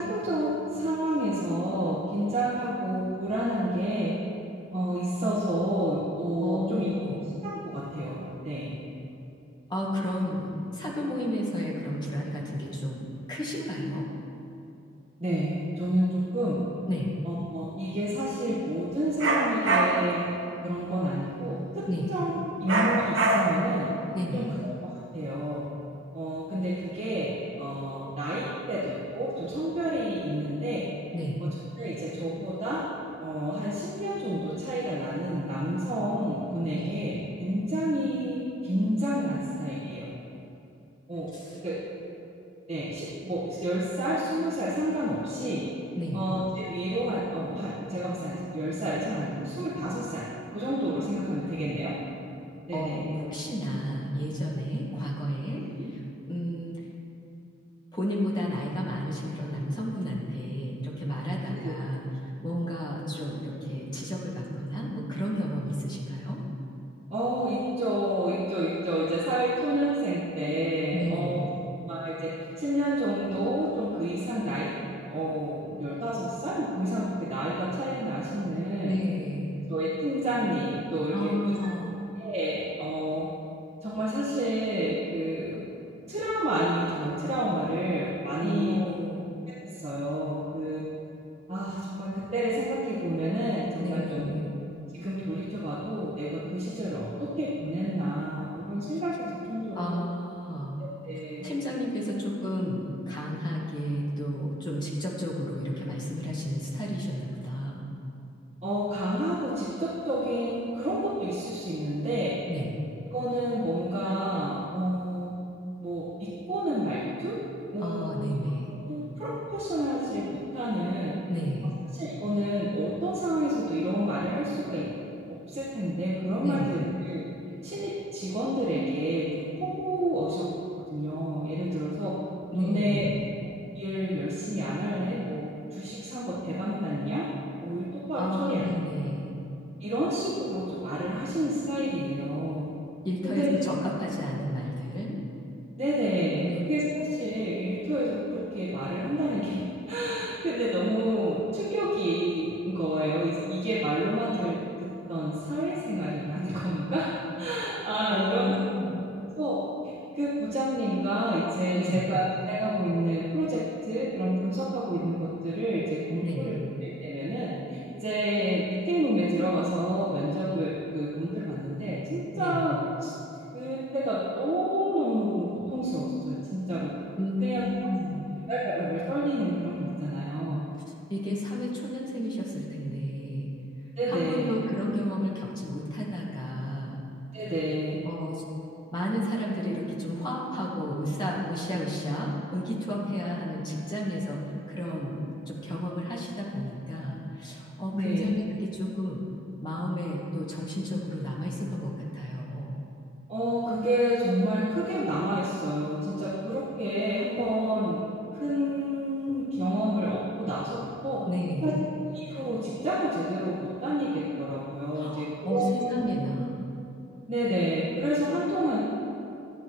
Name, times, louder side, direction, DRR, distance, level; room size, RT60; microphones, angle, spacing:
voice 1, 0.0-4.1 4.7-6.9 7.4-8.7 15.2-16.6 17.2-20.3 20.6-23.9 24.3-25.6 26.1-30.8 31.4-31.5 31.8-32.8 33.2-40.1 41.1-41.3 41.6-41.8 42.7-45.6 46.1-50.3 50.5-52.0 52.7-53.1 55.5-55.9 61.5-61.7 67.1-71.4 71.8-74.8 75.1-78.9 79.7-81.5 82.1-83.3 83.8-88.8 89.7-90.8 91.5-94.2 94.9-100.0 101.0-101.5 108.6-112.4 113.1-115.3 115.8-117.4 117.7-118.1 118.7-121.2 122.0-124.9 125.5-127.2 127.6-130.5 130.9-132.2 132.5-133.0 133.7-137.3 137.6-138.6 139.8-142.7 143.2-143.7 145.8-157.1 157.4-158.5 159.4-173.1 173.5-176.9 177.4-177.6 178.5-180.6 184.0-184.5 187.3-188.0 197.9-198.2 203.3-208.0 208.3-211.2 211.6-211.7 212.1-216.1 217.3-218.8, equal, 35° right, -9 dB, 1.4 m, -29 dB
voice 2, 6.4-7.2 9.7-14.1 16.9-17.1 21.9-22.1 24.1-24.5 31.1-31.4 36.7-37.0 41.3-41.6 46.0-46.3 52.7-56.0 56.2-56.8 57.9-62.1 62.4-66.4 70.9-71.6 78.8-79.6 81.1-82.0 88.4-89.2 93.8-94.5 99.7-100.8 101.4-107.9 112.5-112.7 117.8-118.7 121.3-121.7 126.4-126.8 132.5-133.3 138.2-139.3 143.0-145.2 146.4-146.6 158.1-159.2 161.7-162.1 166.2-166.6 172.3-172.7 177.2-178.3 181.1-183.5 184.1-187.0 188.0-188.4 188.9-194.4 194.7-199.2 199.6-202.8 211.3-211.8 214.9-216.6, equal, 20° left, -3 dB, 1.6 m, -32 dB
sound 1, 19.2-20.2 22.7-23.8, right 2 dB, 65° right, 0.8 m, -24 dB
13.0 x 9.2 x 3.0 m, 2.7 s
head